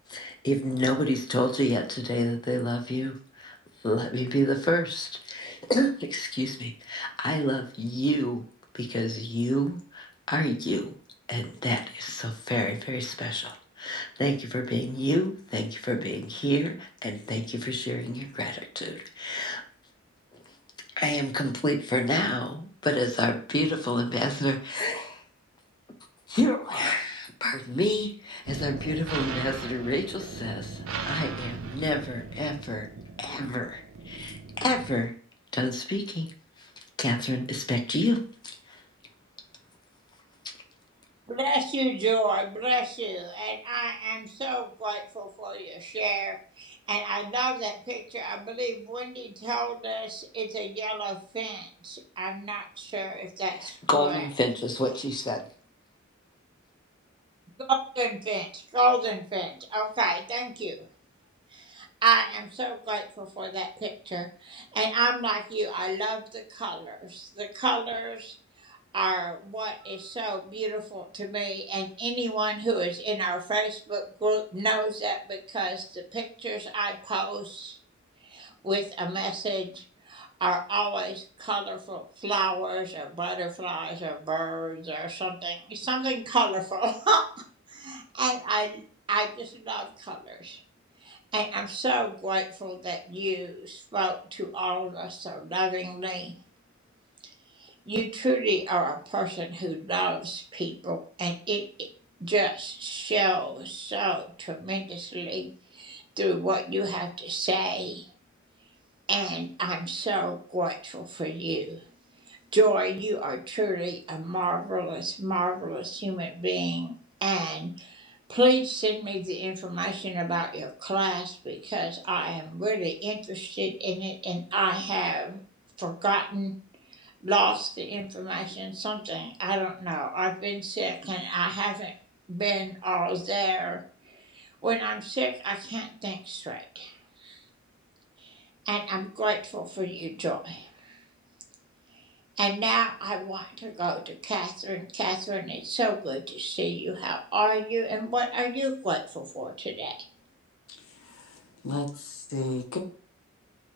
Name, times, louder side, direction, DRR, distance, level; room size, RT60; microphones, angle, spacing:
voice 1, 0.1-3.6 3.8-8.4 8.7-10.9 11.3-19.6 20.3-20.4 21.0-25.2 26.3-32.9 33.2-35.1 35.5-36.3 36.6-36.7 37.0-38.8 53.6-55.5, left 1 dB, 20° left, 5 dB, 0.5 m, -29 dB
sound 1, 28.4-35.1, right 5 dB, 75° right, 0.5 m, -38 dB
voice 2, 41.3-54.2 57.7-60.8 61.5-68.4 68.6-77.8 78.3-87.3 87.7-88.8 89.1-90.6 91.0-96.3 97.6-101.9 102.2-105.5 105.7-108.1 109.1-111.8 112.3-116.9 117.2-125.4 125.8-126.5 127.0-131.9 132.3-133.8 134.1-137.4 138.2-138.3 138.7-141.0 142.4-149.9, right 2 dB, 25° right, 3 dB, 0.5 m, -29 dB
voice 3, 150.9-152.8, left 2 dB, 80° left, 5 dB, 0.7 m, -34 dB
3.1 x 2.9 x 4.4 m, 0.42 s
head